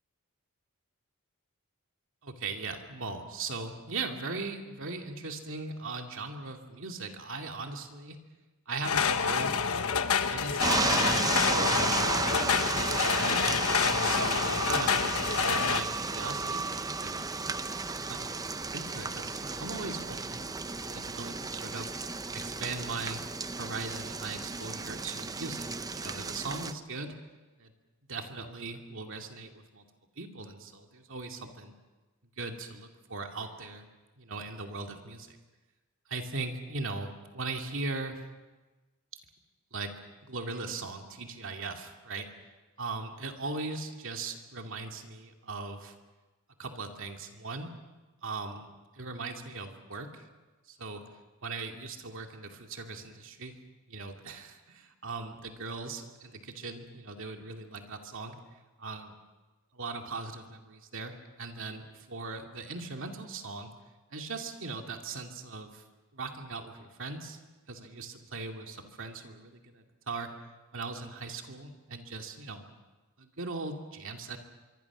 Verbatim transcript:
Okay, yeah. Well, so yeah, very, very interesting uh genre of music. I honestly I haven't heard uh any my curiosity piqued because I'm I'm always willing to like willing to sort of expand my horizons, my exposure to music. You know, if a song is good, it definitely will resonate with multiple people, and so there's always something good to look for out there, you know, in the world of music. I think, you know, when I hear like Glorilla's song T G I F, right? Um, it always just reminds me of a couple of things. One, um, it reminds me of work. So when I used to work in the food service industry, you know, um, the girls in the kitchen, you know, they would really like that song. Um, a lot of positive memories there. And then for the instrumental song, it's just, you know, that sense of rocking out with your friends. Because I used to play with some friends who were really good at guitar when I was in high school, and just, you know, a good old jam set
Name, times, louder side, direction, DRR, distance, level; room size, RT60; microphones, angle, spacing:
voice 1, 2.2-8.2 8.7-12.0 12.3-13.5 13.9-17.6 18.1-23.2 23.6-27.1 27.6-27.7 28.1-29.8 30.2-31.7 32.4-33.9 34.2-35.4 36.1-38.2 39.7-39.9 40.2-42.3 42.8-45.9 46.6-47.7 48.2-50.2 50.7-51.0 51.4-53.6 53.9-58.4 58.8-59.1 59.7-63.7 64.1-65.8 66.1-67.4 67.7-70.3 70.7-72.7 73.2-74.4, right 3 dB, 65° right, 3 dB, 2.5 m, -39 dB
sound 1, 8.8-15.8, left 6 dB, 85° left, 1.3 m, -28 dB
sound 2, 10.6-26.7, right 3 dB, 15° right, 0.7 m, -33 dB
25.0 x 24.0 x 6.1 m, 1.2 s
head